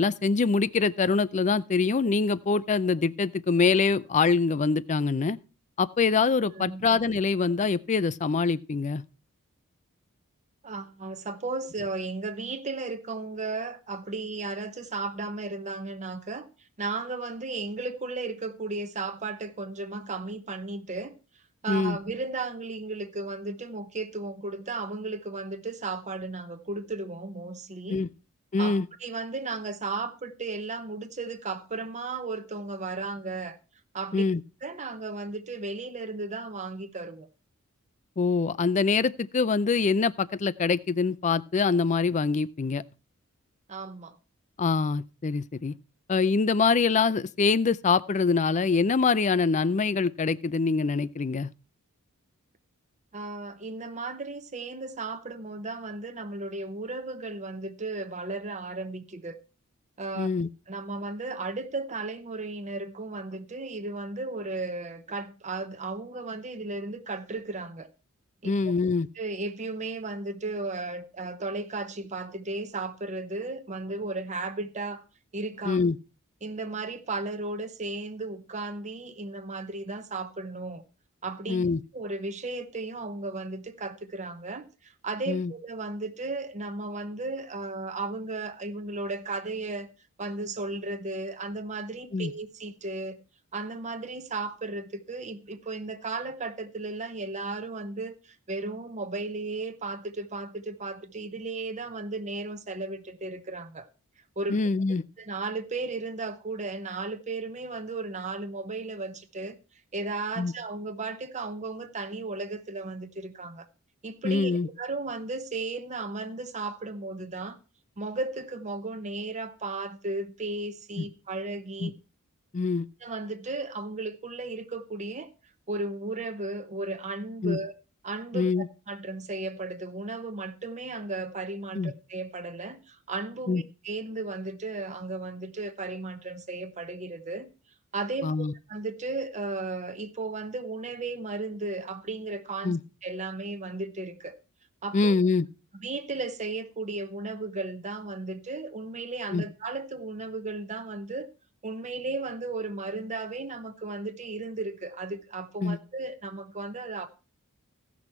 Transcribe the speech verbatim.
எல்லாம் செஞ்சு முடிக்கிற தருணத்தில தான் தெரியும். நீங்க போட்ட அந்த திட்டத்துக்கு மேலே ஆளுங்க வந்துட்டாங்கன்னு. அப்ப ஏதாவது ஒரு பற்றாத நிலை வந்தா எப்படி அத சமாளிப்பீங்க? ஆ சப்போஸ் எங்க வீட்டுல இருக்கவங்க அப்படி யாராச்சும் சாப்பிடாம இருந்தாங்கன்னாக்க, நாங்க வந்து எங்களுக்குள்ள இருக்கக்கூடிய சாப்பாட்ட கொஞ்சமா கம்மி பண்ணிட்டு, ஆ ம். விருந்தாளிங்களுக்கு வந்துட்டு முக்கியத்துவம் குடுத்து, அவங்களுக்கு வந்துட்டு சாப்பாடு நாங்க குடுத்துடுவோம் மோஸ்ட்லி. ம். ம். அப்படி வந்து நாங்க சாப்பிட்டு எல்லாம் முடிச்சதுக்கு அப்புறமா ஒருத்தவங்க வராங்க, ம். அப்படின்றத நாங்க வந்துட்டு வெளியில இருந்து தான் வாங்கி தருவோம். ஓ! அந்த நேரத்துக்கு வந்து என்ன பக்கத்துல கிடைக்குதுன்னு பார்த்து அந்த மாரி வாங்கிப்பீங்க. ஆமா. ஆ சரி, சரி. அ இந்த மாரியெல்லாம் சேர்ந்து சாப்பிடுறதுனால என்ன மாரியான நன்மைகள் கிடைக்குதுன்னு நீங்க நினைக்கிறீங்க? ஆ இந்த மாதிரி சேர்ந்து சாப்பிடும்போது தான் வந்து நம்மளுடைய உறவுகள் வந்துட்டு வளர ஆரம்பிக்குது. ஆ ம். நம்ம வந்து அடுத்த தலைமுறையினருக்கும் வந்துட்டு இது வந்து ஒரு கட் அது அவங்க வந்து இதிலிருந்து கற்றுக்கிறாங்க. ம், இப்போ ம். வந்துட்டு எப்பயுமே வந்துட்டு அ அ தொலைக்காட்சி பார்த்துட்டே சாப்பிடுறது வந்து ஒரு ஹேபிட்டா இருக்காம, ம். இந்த மாரி பலரோட சேர்ந்து உட்கார்ந்து இந்த மாதிரி தான் சாப்பிடணும். அப்படிங்கிற ம். ஒரு விஷயத்தையும் அவங்க வந்துட்டு கத்துக்கிறாங்க. அதே ம். போல வந்துட்டு நம்ம வந்து அ அவங்க இவங்களோட கதைய வந்து சொல்றது, அந்த மாதிரி ம். பேசிட்டு, அந்த மாதிரி சாப்பிடுறதுக்கு இப் இப்போ இந்த காலகட்டத்திலலாம் எல்லாரும் வந்து வெறும் மொபைலயே பார்த்துட்டு, பார்த்துட்டு, பார்த்துட்டு இதிலேயே தான் வந்து நேரம் செலவிட்டுட்டு இருக்கிறாங்க. ஒரு ம். ம். குடும்பத்துல நாலு பேர் இருந்தா கூட நாலு பேருமே வந்து ஒரு நாலு மொபைல வச்சுட்டு, ம். ஏதாச்சும் அவங்க பாட்டுக்கு அவங்கவங்க தனி உலகத்துல வந்துட்டு இருக்காங்க. இப்படி ம். எல்லாரும் வந்து சேர்ந்து அமர்ந்து சாப்பிடும்போது தான், முகத்துக்கு முகம் நேரா பார்த்து, பேசி, ம். பழகி ம். ம். வந்துட்டு அவங்களுக்குள்ள இருக்கக்கூடிய ஒரு உறவு, ஒரு அன்பு, ம். அன்பு ம். பரிமாற்றம் செய்யப்படுது. உணவு மட்டுமே அங்க ம். பரிமாற்றம் செய்யப்படல. அன்புமே ம். சேர்ந்து வந்துட்டு அங்க வந்துட்டு பரிமாற்றம் செய்யப்படுகிறது. ஆ. அதேபோல வந்துட்டு அ இப்போ வந்து உணவே மருந்து அப்படிங்கிற ம். கான்செப்ட் எல்லாமே வந்துட்டு இருக்கு. அப்போ ம். ம். வீட்டுல செய்யக்கூடிய உணவுகள் தான் வந்துட்டு உண்மையிலே அந்த ம். காலத்து உணவுகள் தான் வந்து உண்மையிலே வந்து ஒரு மருந்தாவே நமக்கு வந்துட்டு இருந்திருக்கு. அதுக்கு அப்போ ம். வந்து நமக்கு வந்து அது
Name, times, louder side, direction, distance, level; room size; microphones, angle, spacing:
voice 1, 0.0-5.4 5.8-9.0 21.7-22.0 27.9-28.1 28.5-28.9 34.1-34.4 38.2-42.8 44.6-45.7 46.1-51.5 60.2-60.5 68.4-69.1 75.6-76.0 81.5-81.8 85.3-85.5 92.1-92.3 104.5-105.0 110.4-110.5 114.2-114.7 121.0-121.1 121.8-121.9 122.5-122.9 127.4-127.6 128.3-128.7 131.8-131.9 133.5-133.6 138.2-138.5 142.6-142.8 144.9-145.5 149.3-149.4 155.6-155.8, left 4 dB, 35° left, 0.4 m, -24 dB
voice 2, 6.5-6.8 10.6-16.5 16.8-21.2 21.6-28.0 28.6-33.6 33.9-34.2 34.6-37.3 43.7-44.2 53.1-59.4 60.0-60.3 60.7-67.9 68.4-68.5 69.1-75.0 75.3-75.8 76.4-80.8 81.2-81.7 81.9-89.9 90.2-93.2 93.5-103.9 104.4-104.6 105.2-109.6 109.9-113.7 114.0-117.6 118.0-121.9 123.0-125.3 125.7-127.7 128.0-137.5 137.9-142.8 143.0-144.3 144.8-145.1 145.7-151.3 151.6-157.1, right 3 dB, 35° right, 0.9 m, -35 dB
15.5 x 6.2 x 4.4 m
head